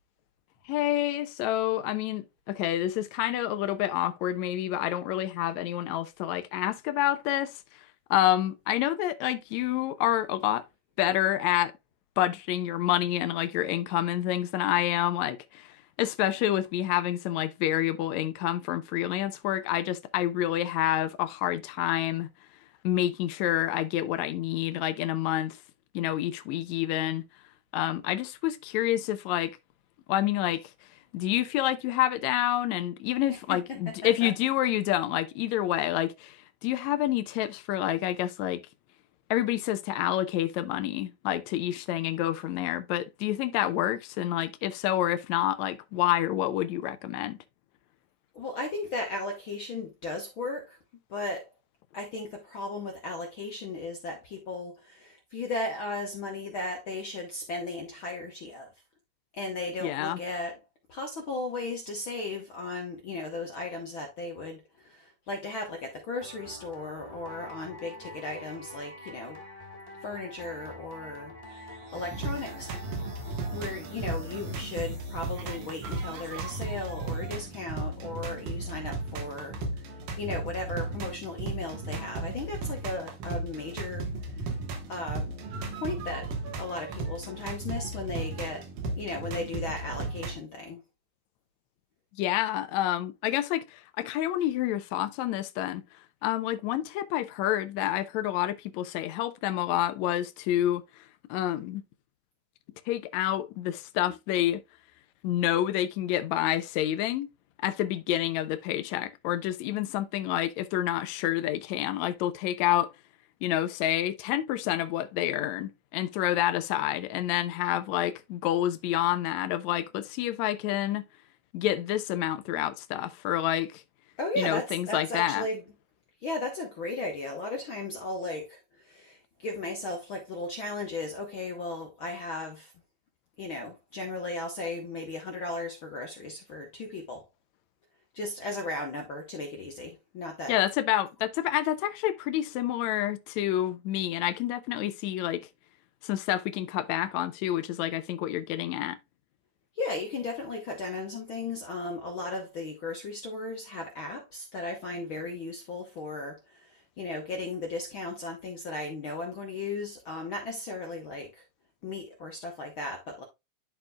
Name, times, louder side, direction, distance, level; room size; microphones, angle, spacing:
voice 1, 0.6-10.6 11.0-11.7 12.2-22.3 22.8-25.6 25.9-27.2 27.7-29.5 30.1-30.7 31.1-38.6 39.3-47.4 59.8-60.2 92.2-95.8 96.2-101.0 101.3-101.8 102.9-104.6 105.2-107.3 107.6-112.9 113.4-121.0 121.5-123.8 124.4-125.5 140.5-145.5 146.0-149.0, left 13 dB, 80° left, 1.7 m, -28 dB
voice 2, 33.9-34.3 48.3-50.8 51.1-51.5 51.9-58.7 59.3-60.6 60.9-69.4 70.0-72.7 73.5-84.5 84.9-85.3 85.7-86.3 86.6-88.7 89.0-90.8 124.2-125.6 126.2-132.7 133.4-137.3 138.1-140.5 149.7-161.4 161.8-163.2, left 2 dB, 55° left, 1.5 m, -36 dB
sound 1, 66.2-75.1, left 1 dB, 10° left, 1.3 m, -46 dB
sound 2, 71.4-77.4, right 3 dB, 60° right, 5.4 m, -55 dB
sound 3, 71.9-90.4, right 2 dB, 85° right, 3.2 m, -35 dB
12.0 x 4.4 x 2.3 m
omnidirectional pair, 3.9 m